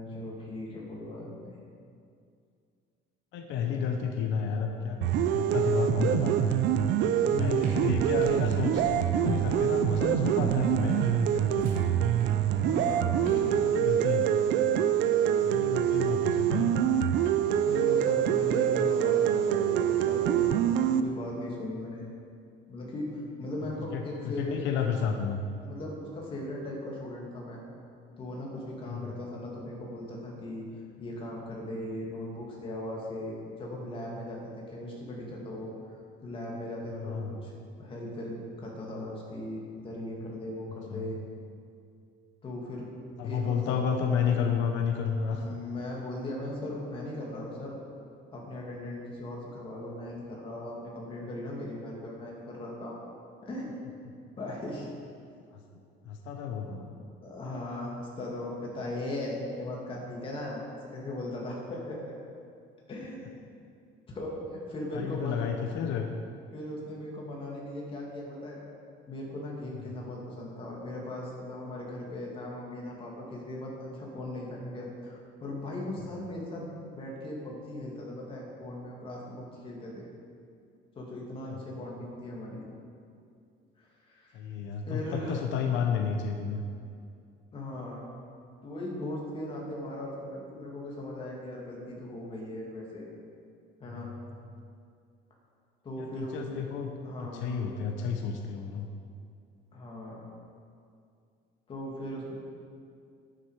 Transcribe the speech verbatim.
चलो ठीक है, कोई बात नहीं। भाई पहली गलती थी ना यार, अब क्या करें, इतना दिमाग मत खराब कर। मैं लेके आ गया सोच मेरा मस्त सोफा था मैं कोई बात नहीं सुनी मैंने, मतलब कि मतलब मैं उसका क्रिकेट एक क्रिकेट नहीं फेवरेट, खेला फिर साथ में। मतलब उसका फेवरेट टाइप का स्टूडेंट था मैं। तो वो ना कुछ भी काम हम्म। रहता था ना तो मेरे को बोलता था कि ये काम कर दे, ये नोटबुक्स ले आ वहाँ से। जब हम लैब में जाते थे, केमिस्ट्री का टीचर था वो, तो लैब में जाते थे हाँ तो हाँ। कुछ हेल्प वेल्प करता था उसकी, इधर ये कर दे वो कर अच्छा। दे। तो फिर अब वो एक बोलता होगा तो मैं नहीं करूंगा मैं नहीं करूंगा। मैं बोल दिया, मैं सर मैं नहीं कर रहा सर, अपने अटेंडेंट किसी और से करवा लो, मैं नहीं कर रहा, आपने कंप्लेंट करी ना मेरी घर पे, अब मैं नहीं कर रहा काम। भाई। हंस- हंसता था वो। हाँ हंसता था वो, कहता ये ये मत कर, ठीक है ना, ऐसे करके बोलता था। तो फिर मेरे को पिटाई तो मन लगाई थी फिर। फिर उसने मेरे को मनाने के लिए क्या किया पता है, मेरे को ना गेम खेलना बहुत पसंद था, और मेरे पास मतलब हमारे घर पे ना मम्मी ना पापा किसी के पास अच्छा फोन नहीं था, ठीक है। और भाई वो सर मेरे साथ बैठ के पबजी खेलता था, पता है, फोन में हम रात को पबजी खेलते थे। सोचो इतना अच्छा। अच्छी बॉन्डिंग थी हमारी। सही है यार, तो फिर तब तो सुताई मान लेनी चाहिए तुम्हें। हाँ, तो वही दोस्त के नाते मारा उसने मेरे को, मेरे को भी समझ आया कि यार गलती तो हो गई है वैसे, है ना। हम्म। तो यार फिर टीचर्स उस, देखो अच्छा हाँ ही होते हैं, अच्छा ही सोचते हैं वो लोग। हाँ, तो फिर उस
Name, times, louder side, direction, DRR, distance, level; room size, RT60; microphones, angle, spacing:
voice 1, 0.0-1.6 3.7-3.8 7.3-8.0 12.5-13.5 17.7-20.5 21.0-22.0 22.7-24.6 25.6-27.6 28.2-30.7 31.0-34.4 34.7-37.5 37.8-41.2 42.4-42.9 43.2-43.8 45.3-47.8 48.3-53.0 53.4-53.7 54.4-54.9 56.7-56.8 57.2-60.6 60.9-62.1 62.9-63.5 64.1-65.4 66.5-68.6 69.1-80.0 81.0-82.6 83.8-84.4 84.9-85.4 87.5-88.1 88.6-93.0 93.8-94.1 95.8-96.6 97.0-97.6 99.7-100.3 101.7-102.3, left 1 dB, 30° left, -2 dB, 2.2 m, -38 dB
voice 2, 3.3-6.6 7.2-12.0 12.7-14.3 15.4-16.7 23.6-25.4 28.8-29.2 36.9-37.4 40.7-41.1 43.2-45.6 55.5-55.6 56.0-56.7 64.9-66.1 69.7-70.0 81.4-81.6 84.3-86.6 93.9-94.4 96.0-96.9 97.2-98.9, left 6 dB, 85° left, 4 dB, 0.9 m, -32 dB
sound 1, 5.0-21.0, right 10 dB, 75° right, 0.6 m, -25 dB
sound 2, 7.1-13.6, right 2 dB, 50° right, 2.9 m, -42 dB
11.0 x 9.7 x 4.7 m, 2.3 s
cardioid pair, 175°, 19 cm